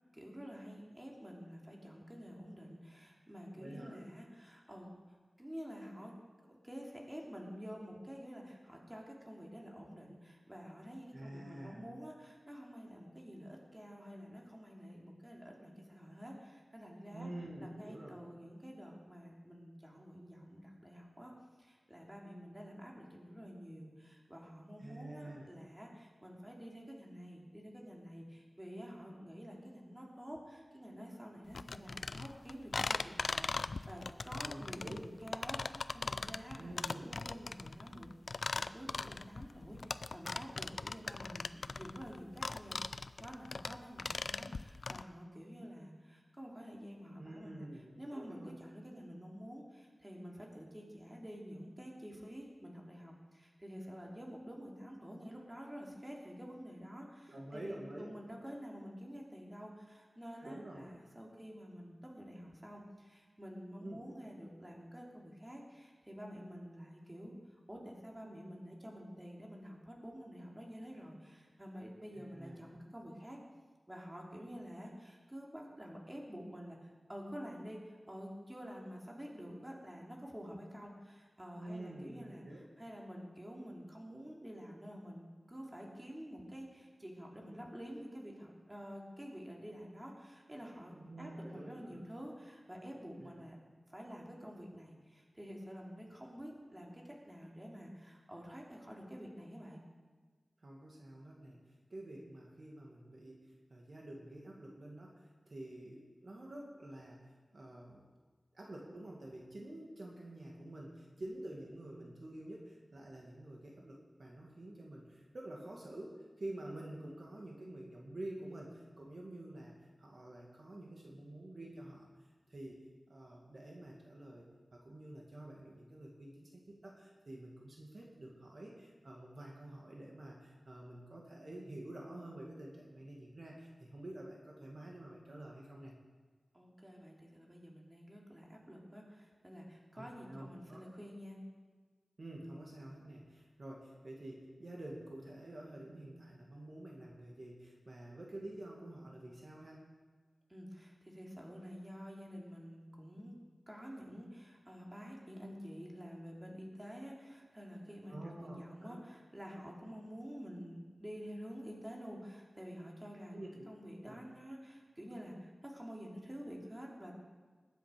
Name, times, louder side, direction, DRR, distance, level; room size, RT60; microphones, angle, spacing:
voice 1, 0.1-4.9 5.4-6.1 6.4-17.3 17.6-21.3 21.6-38.1 38.5-47.7 48.0-67.3 67.7-73.4 73.9-76.8 77.1-77.8 78.1-93.6 93.9-99.8 136.5-141.4 150.5-153.3 153.7-167.1, equal, 15° right, -2 dB, 2.9 m, -49 dB
voice 2, 3.6-4.1 11.1-11.8 17.1-18.2 24.8-25.5 34.4-35.1 36.6-37.1 47.2-48.6 57.3-58.1 60.4-60.9 63.8-64.0 72.2-72.6 81.6-82.7 90.9-92.0 93.2-93.3 100.6-101.6 101.9-108.0 108.5-122.1 122.5-124.5 124.7-135.9 139.9-140.8 142.2-149.8 158.1-159.0 163.3-163.5 164.0-164.2, right 1 dB, 60° right, -1 dB, 2.1 m, -48 dB
sound 1, 31.5-45.0, left 3 dB, 75° left, 0.4 m, -39 dB
20.5 x 7.9 x 5.1 m, 1.4 s
wide cardioid pair, 70°, 0 cm